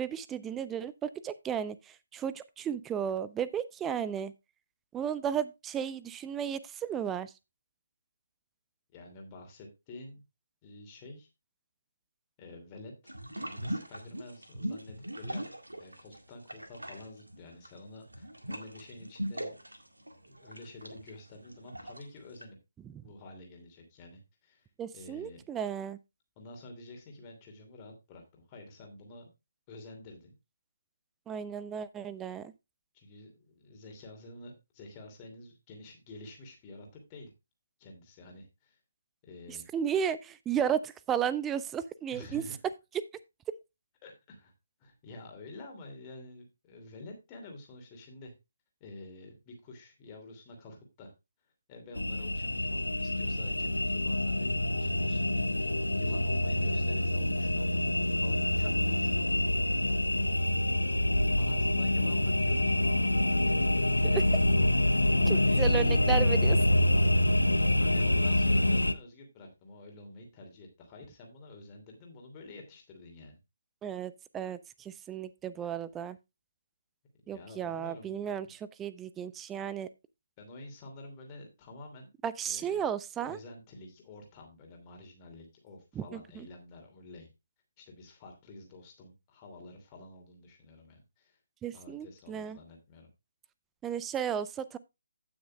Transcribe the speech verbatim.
bebiş dediğinde dönüp bakacak yani. Çocuk çünkü o. Bebek yani. Onun daha şey düşünme yetisi mi var? Yani bahsettiğin e, şey e, velet kendini Spider-Man zannedip böyle e, koltuktan koltuğa falan zıplıyor. Yani sen ona öyle bir şeyin içinde öyle şeyleri gösterdiğin zaman tabii ki özenip bu hale gelecek. Yani e, Kesinlikle. ondan sonra diyeceksin ki ben çocuğumu rahat bıraktım. Hayır, sen buna özendirdin. Aynen öyle. Çünkü zekasını zekası henüz geniş, gelişmiş bir yaratık değil kendisi. Hani e, Niye yaratık falan diyorsun? Niye insan gibi? ya öyle ama yani e, velet yani bu sonuçta şimdi e, bir kuş yavrusuna kalkıp da e, ben onlara uçamayacağım. O istiyorsa kendini yılan zannedip sürünsün deyip yılan olmayı gösterirse o kuş ne olur? Kalkıp uçar mı? Uçmaz. Anasından yılanlık gördü çünkü. Çok Hani güzel örnekler veriyorsun. hani ondan sonra ben onu özgür bıraktım. O öyle olmayı tercih etti. Hayır, sen buna özendirdin. Bunu böyle yetiştirdin yani. Evet, evet kesinlikle bu arada. Yok Ya ya bilmiyorum. bilmiyorum çok ilginç yani. Ben o insanların böyle tamamen Bak şey e, olsa özentilik, ortam, böyle marjinallik, o falan eylemler, oley. İşte biz farklıyız dostum havaları falan olduğunu düşünüyorum yani. Daha ötesi olduğunu kesinlikle. zannetmiyorum. Hani şey olsa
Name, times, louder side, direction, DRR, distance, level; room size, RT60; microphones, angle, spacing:
voice 1, 0.0-1.8 2.1-4.3 4.9-7.3 24.8-26.0 31.3-32.5 39.7-42.4 64.0-64.3 65.3-66.6 73.8-76.2 77.3-79.9 82.2-83.4 86.0-86.5 91.6-92.6 93.8-94.8, right 8 dB, 10° right, 15 dB, 0.4 m, -34 dB
voice 2, 8.9-10.2 10.6-11.3 12.4-19.6 20.2-22.6 23.0-24.7 24.9-25.4 26.4-29.3 29.7-30.3 32.9-37.3 37.8-38.8 39.2-39.7 42.1-42.6 44.0-44.5 44.8-48.3 48.8-51.1 51.7-55.5 56.0-57.8 58.2-59.4 61.3-63.1 65.3-65.6 67.8-73.4 77.2-78.5 80.4-82.1 82.5-82.8 83.2-87.3 87.8-91.4 91.7-93.1, left 2 dB, 20° left, 2 dB, 2.7 m, -49 dB
sound 1, 13.1-16.2 16.4-22.4, equal, 75° right, 1.9 m, -40 dB
sound 2, 52.0-68.9, left 1 dB, 75° left, 0.8 m, -26 dB
16.0 x 6.3 x 2.3 m, 0.24 s
figure-of-eight pair, 145°, 0 cm